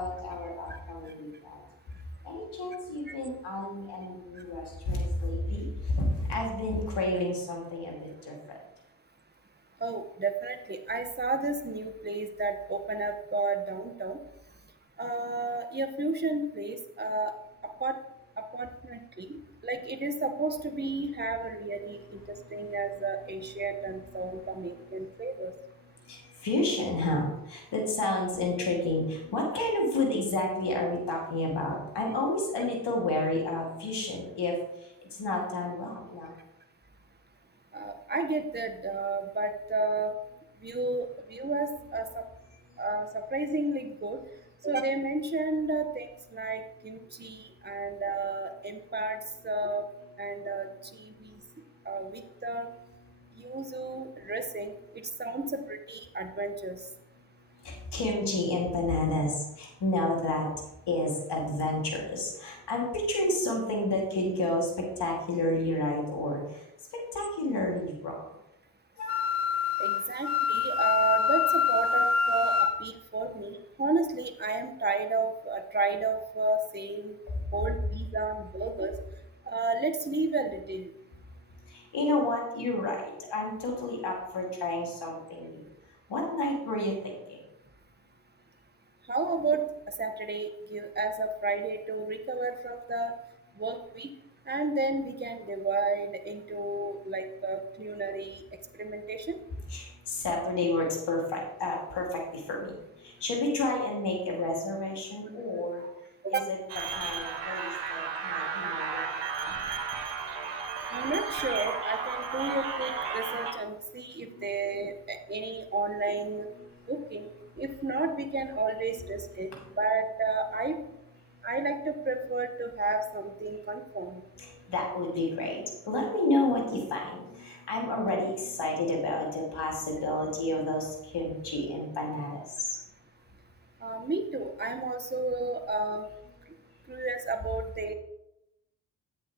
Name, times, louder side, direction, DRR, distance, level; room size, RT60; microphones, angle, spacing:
voice 1, 0.0-1.6 2.2-8.6 21.9-22.8 24.2-24.9 26.1-36.3 54.2-54.3 57.6-60.5 60.9-66.6 66.9-68.2 77.3-77.4 81.7-85.6 86.1-87.4 99.5-105.8 106.3-106.6 106.9-109.6 114.2-114.5 116.6-116.9 119.0-119.1 119.5-119.7 124.4-132.8, left 2 dB, 80° left, 0 dB, 2.5 m, -31 dB
voice 2, 9.8-14.2 15.0-17.3 17.8-18.0 18.4-19.4 19.6-22.2 22.5-25.5 37.7-40.1 40.6-42.3 42.8-44.2 44.6-49.2 49.4-49.8 50.2-51.1 51.8-52.7 53.4-54.7 55.2-56.8 69.8-77.2 77.5-78.9 79.5-80.9 89.1-89.7 90.0-93.1 93.6-94.1 94.5-98.4 98.8-99.4 106.2-106.4 110.9-116.5 116.9-117.3 117.6-119.5 119.8-120.8 121.4-124.2 133.8-136.0 136.9-137.9, right 3 dB, 25° right, 7 dB, 1.4 m, -32 dB
Wind instrument woodwind instrument, 69.0-72.7, left 6 dB, 40° left, 2.0 m, -26 dB
sound 1, 106.7-113.5, right 6 dB, 85° right, 1.3 m, -34 dB
10.5 x 8.3 x 3.1 m, 0.84 s
supercardioid pair, 45°, 41 cm